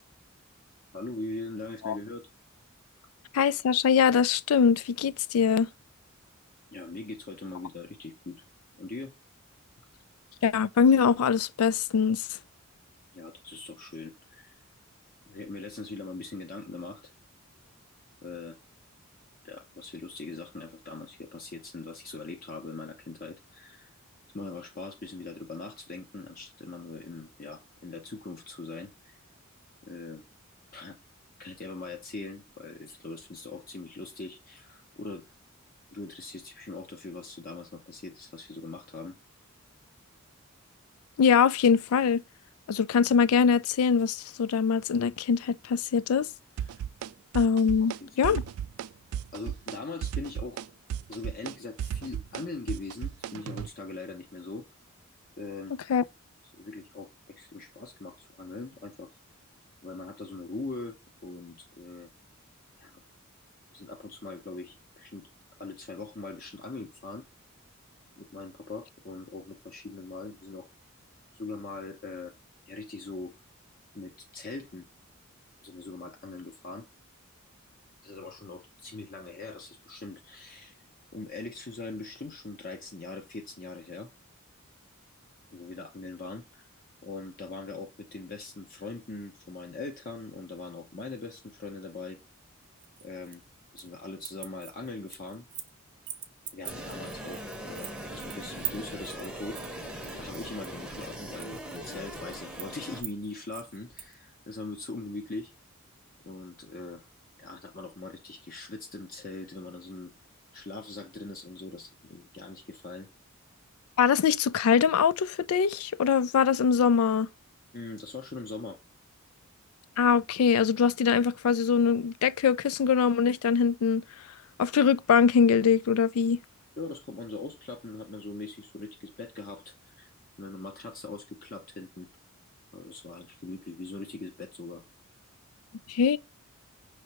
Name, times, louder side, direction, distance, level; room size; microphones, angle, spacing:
voice 1, 0.9-2.2 6.7-8.4 8.8-9.1 13.1-14.6 15.3-17.1 18.2-18.5 19.4-23.9 24.3-29.2 29.8-30.2 30.7-31.0 31.4-35.2 35.9-39.2 48.0-48.4 49.3-50.6 51.1-54.7 55.4-55.8 56.5-59.1 59.8-62.1 62.8-63.0 63.7-65.3 65.6-67.3 68.2-70.7 71.4-72.3 72.7-73.3 73.9-74.9 75.6-76.9 78.0-80.8 81.1-84.1 85.5-86.7 87.0-92.2 93.0-93.4 93.7-95.4 96.5-99.6 100.2-105.5 106.2-107.0 107.4-110.1 110.5-113.1 117.7-118.8 126.8-130.1 130.4-132.1 132.7-134.8, left 3 dB, 40° left, 0.7 m, -41 dB
voice 2, 3.3-5.7 10.4-12.3 41.2-42.2 42.7-46.3 47.3-48.4 55.9-56.0 114.0-117.3 120.0-124.0 124.6-126.4 135.9-136.2, left 6 dB, 90° left, 0.4 m, -23 dB
sound 1, 46.6-47.1 47.3-48.0 48.2-48.9 49.1-49.8 50.0-53.7, right 9 dB, 85° right, 0.3 m, -34 dB
sound 2, 92.8-93.9 94.2-95.8 96.1-104.1, right 12 dB, 35° right, 0.6 m, -42 dB
sound 3, 96.6-103.0, right 1 dB, 5° right, 0.8 m, -40 dB
5.7 x 3.2 x 2.9 m
head